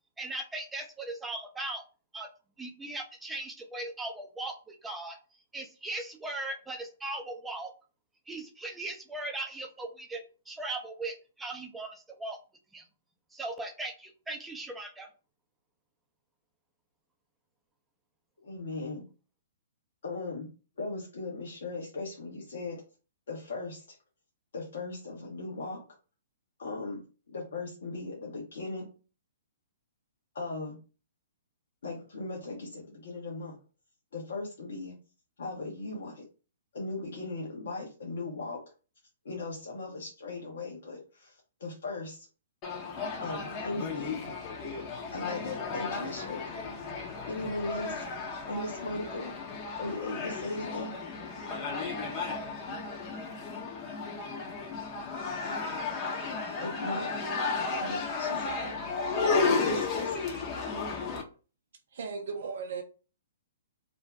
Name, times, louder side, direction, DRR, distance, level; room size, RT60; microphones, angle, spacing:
voice 1, 0.2-1.8 2.1-2.3 2.6-5.2 5.5-7.7 8.3-12.4 12.7-12.8 13.3-15.1, right 2 dB, 10° right, 4 dB, 0.5 m, -38 dB
voice 2, 18.4-19.1 20.0-20.5 20.8-22.8 23.3-24.0 24.5-25.8 26.6-28.9 30.3-30.8 31.8-33.6 34.1-35.0 35.4-36.2 36.7-38.6 39.2-42.3 43.2-44.3 45.1-46.5 47.3-48.0 48.5-49.3 49.8-51.0 56.6-57.1 57.8-60.3, left 2 dB, 70° left, -2 dB, 0.8 m, -38 dB
sound 1, 42.6-61.2, left 4 dB, 30° left, 0.7 m, -33 dB
voice 3, 61.9-62.8, right 5 dB, 65° right, 5 dB, 0.4 m, -36 dB
2.6 x 2.1 x 3.3 m, 0.35 s
hypercardioid pair, 125°, 0 cm